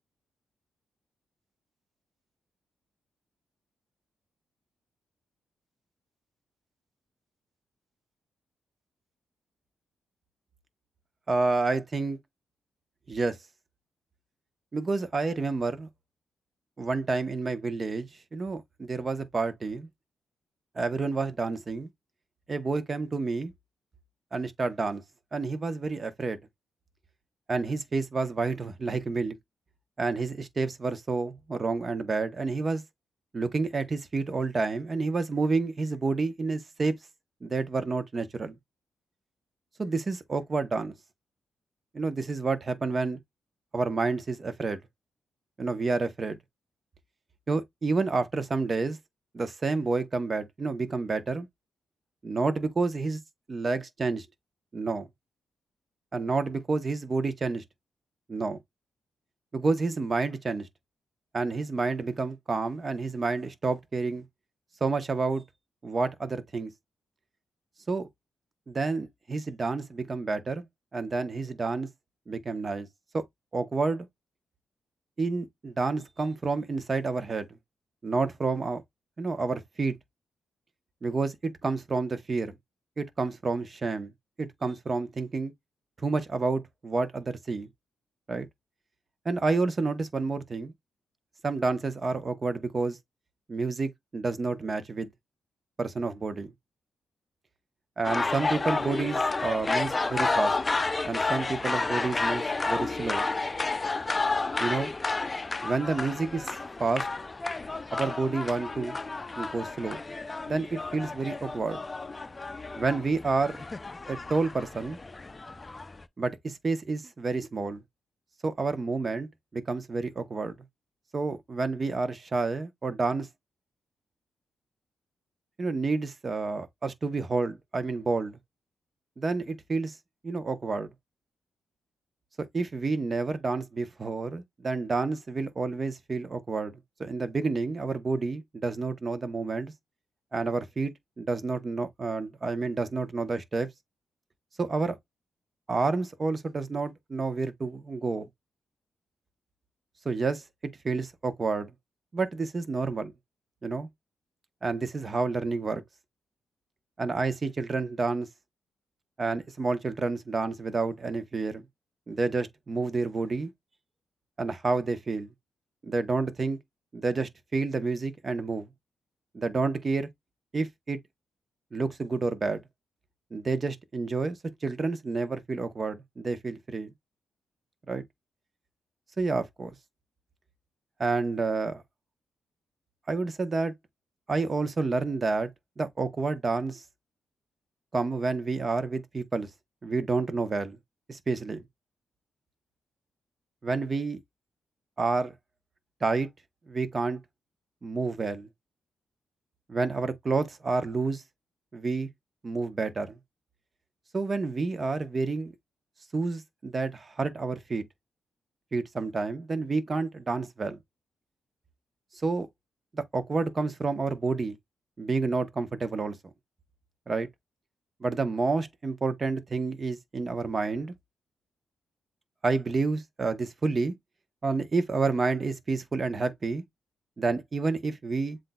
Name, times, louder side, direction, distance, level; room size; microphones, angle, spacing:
voice 1, 11.3-12.2 13.1-13.4 14.7-15.9 16.8-19.9 20.7-21.9 22.5-23.5 24.3-25.0 25.3-26.4 27.5-29.4 30.0-32.8 33.3-37.0 37.4-38.5 39.8-40.9 41.9-43.2 43.7-44.8 45.6-46.4 47.5-49.0 49.3-51.5 52.2-53.2 53.5-54.3 54.7-55.1 56.1-57.6 58.3-58.6 59.5-60.7 61.3-64.2 64.8-65.4 65.8-66.7 67.9-68.1 68.7-70.7 70.9-71.9 72.3-72.9 73.1-73.2 73.5-74.1 75.2-77.5 78.0-78.8 79.2-79.9 81.0-82.5 83.0-84.1 84.4-85.5 86.0-87.7 88.3-88.5 89.2-90.7 91.4-93.0 93.5-95.1 95.8-96.5 98.0-100.6 101.0-103.2 104.6-104.9 105.6-107.1 107.9-109.0 109.4-110.0 110.5-111.8 112.8-113.6 114.1-115.0 116.2-117.8 118.4-120.5 121.1-123.3 125.6-128.4 129.2-130.0 130.2-130.9 132.4-136.7 137.0-139.7 140.3-143.7 144.6-145.0 145.7-148.3 150.0-150.4 150.8-151.7 152.1-153.1 153.6-153.9 154.6-155.8 157.0-158.3 159.2-161.6 162.1-163.5 164.4-165.3 165.8-166.6 166.9-168.7 169.3-170.1 170.5-171.0 171.7-172.6 173.3-176.9 177.9-178.0 179.2-179.7 181.0-181.8 183.1-183.7 184.3-185.5 185.8-186.8 187.9-189.5 189.8-190.8 191.1-191.6 193.6-194.2 195.0-195.3 196.0-196.3 196.7-197.2 197.8-198.5 199.7-201.2 201.7-202.1 202.4-203.2 204.1-205.5 206.1-207.8 208.7-210.8 212.2-212.5 212.9-214.5 215.0-216.2 217.1-217.3 218.0-220.9 222.4-223.9 224.4-226.6 227.2-228.4, right 3 dB, 40° right, 0.9 m, -29 dB
sound 1, 98.0-116.0, left 3 dB, 30° left, 0.4 m, -31 dB
7.6 x 2.5 x 2.3 m
cardioid pair, 75°, 0 cm